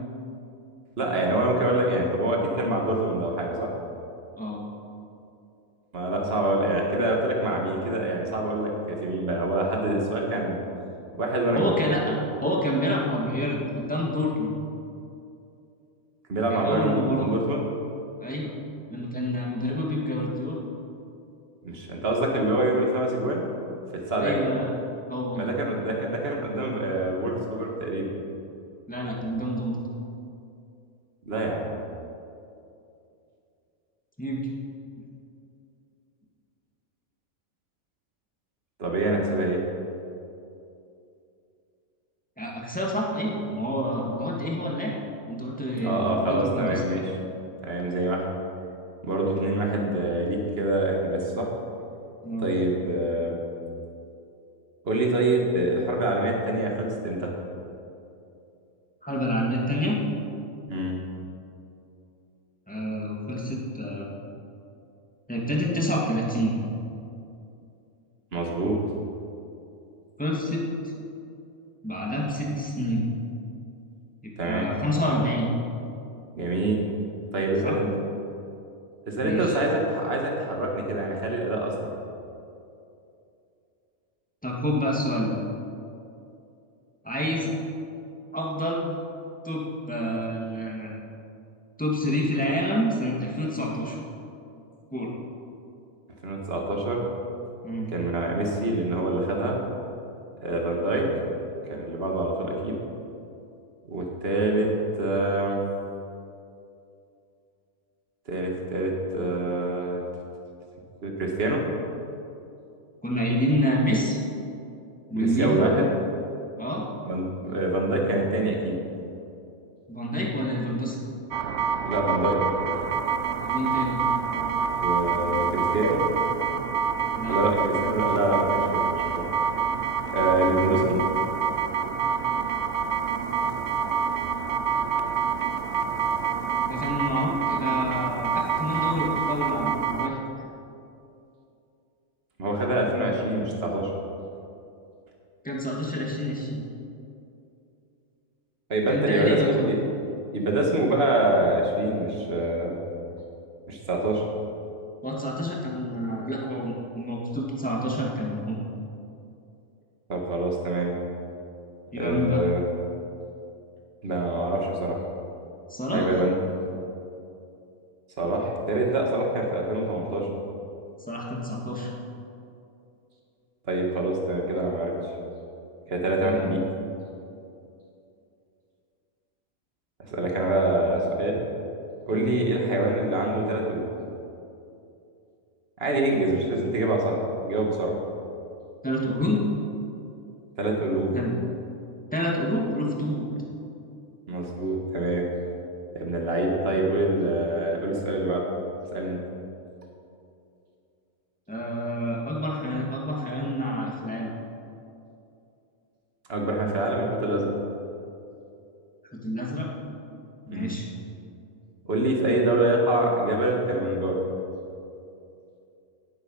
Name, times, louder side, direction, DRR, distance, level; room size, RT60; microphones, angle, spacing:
voice 1, 1.0-3.7 5.9-10.6 11.2-11.7 16.3-17.7 21.6-23.4 24.1-24.4 25.4-28.1 31.3-31.7 38.8-39.6 45.7-47.1 47.6-48.3 49.0-51.5 52.4-53.4 54.8-57.3 60.7-61.0 68.3-68.8 74.4-74.7 76.4-76.8 77.3-77.9 79.1-81.9 96.2-97.0 97.9-99.6 100.4-101.0 101.7-102.8 103.9-104.7 105.0-105.6 108.3-110.0 111.0-111.6 115.1-115.9 117.1-118.8 121.8-122.4 124.8-126.0 127.3-129.2 130.1-131.0 142.4-143.9 148.7-149.8 150.3-152.8 153.7-154.3 160.1-160.9 162.0-162.6 164.0-165.0 165.9-166.3 168.2-170.3 173.7-174.9 175.9-176.6 180.0-181.4 182.1-183.9 185.8-187.2 187.5-187.9 190.6-191.1 194.3-195.3 195.9-198.4 198.9-199.2 206.3-207.5 210.5-210.7 211.8-214.2, right 1 dB, 45° right, 0 dB, 2.0 m, -25 dB
voice 2, 11.5-14.5 16.5-17.3 18.2-18.5 18.9-20.6 24.2-24.7 25.1-25.5 28.9-29.8 34.2-34.4 42.4-45.0 45.3-46.8 52.2-52.5 59.0-60.0 62.7-64.1 65.3-66.6 70.2-70.9 71.8-73.1 74.2-75.5 77.6-77.8 79.2-79.6 84.4-85.4 87.0-87.5 88.3-88.9 89.4-90.9 91.8-94.0 94.9-95.1 97.6-97.9 113.0-114.2 115.1-115.7 116.6-116.8 119.9-121.0 123.5-124.0 127.2-127.3 136.7-140.2 145.4-146.6 148.9-149.7 155.0-158.6 161.9-162.4 165.7-166.1 171.0-171.9 176.2-176.5 182.1-182.4 188.8-189.4 191.1-191.3 192.1-193.3 201.5-204.3 209.1-209.7 210.5-210.9, equal, 5° left, -3 dB, 2.1 m, -28 dB
The Dark Evil Code, 121.3-140.1, right 7 dB, 60° right, 1.0 m, -27 dB
18.5 x 8.2 x 5.6 m, 2.6 s
omnidirectional pair, 1.5 m